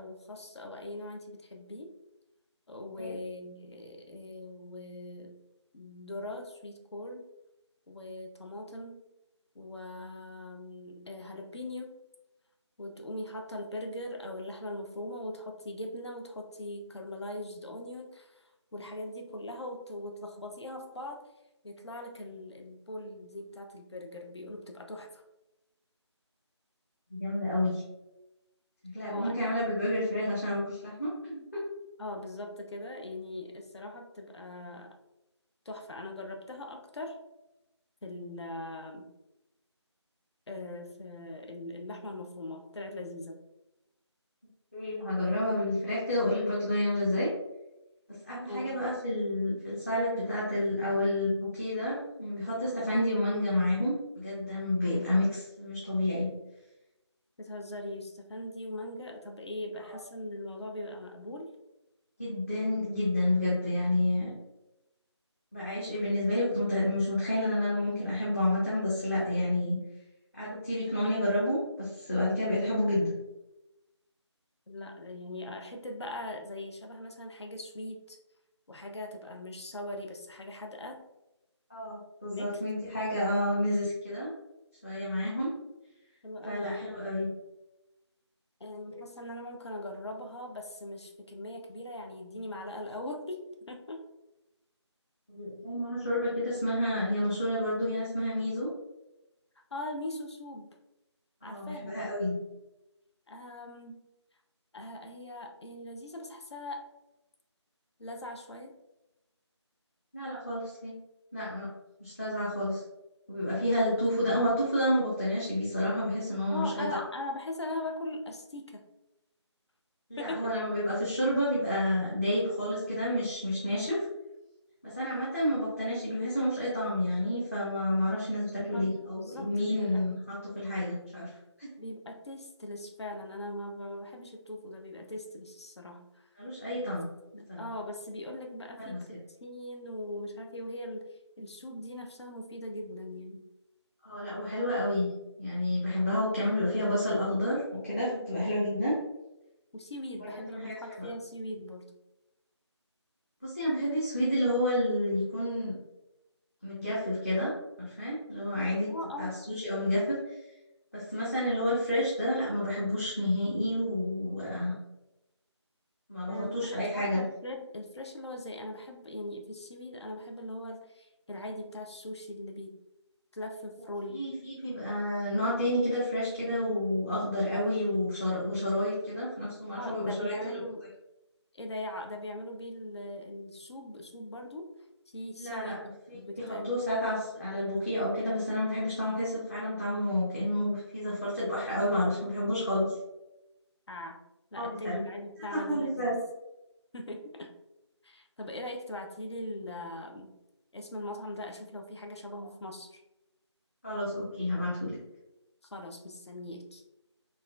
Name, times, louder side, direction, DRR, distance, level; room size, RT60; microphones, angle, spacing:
voice 1, 0.0-1.9 2.7-5.4 5.7-7.3 7.9-9.0 9.5-12.0 12.8-21.2 21.6-25.2 29.0-29.4 32.0-35.0 35.7-37.2 38.0-39.1 40.5-43.4 48.4-48.8 57.4-61.5 74.7-78.2 78.7-81.0 82.3-82.6 86.2-86.8 88.6-94.0 99.7-100.8 101.4-102.0 103.3-104.0 104.7-106.9 108.0-108.8 116.5-118.8 120.2-120.5 128.4-130.0 131.8-136.3 136.9-137.0 137.3-143.4 149.7-151.9 158.9-159.4 166.3-172.8 173.3-174.2 179.7-180.8 181.5-184.7 185.1-185.8 186.1-186.8 193.9-194.2 194.5-196.2 196.9-197.5 198.0-200.3 200.7-203.0 205.7-206.8, left 1 dB, 65° left, 3 dB, 0.7 m, -40 dB
voice 2, 27.1-27.8 28.8-31.6 44.7-47.3 48.2-56.3 59.9-60.0 62.2-64.3 65.5-69.8 70.3-73.1 81.7-84.3 84.8-85.5 86.5-87.3 95.3-98.7 101.4-102.3 110.1-110.9 111.3-111.7 112.0-112.8 113.3-117.0 120.1-124.0 124.8-131.3 131.6-131.7 136.4-137.0 137.5-137.6 138.8-139.0 144.0-145.1 145.4-148.9 150.3-151.1 153.4-155.7 156.6-157.5 157.8-158.9 159.2-160.4 160.9-164.7 166.1-167.2 174.1-180.3 185.4-185.8 186.5-192.9 194.6-195.0 195.5-196.2 203.8-205.0, left 1 dB, 30° left, -8 dB, 0.7 m, -30 dB
3.9 x 2.4 x 2.5 m, 0.94 s
figure-of-eight pair, 175°, 15 cm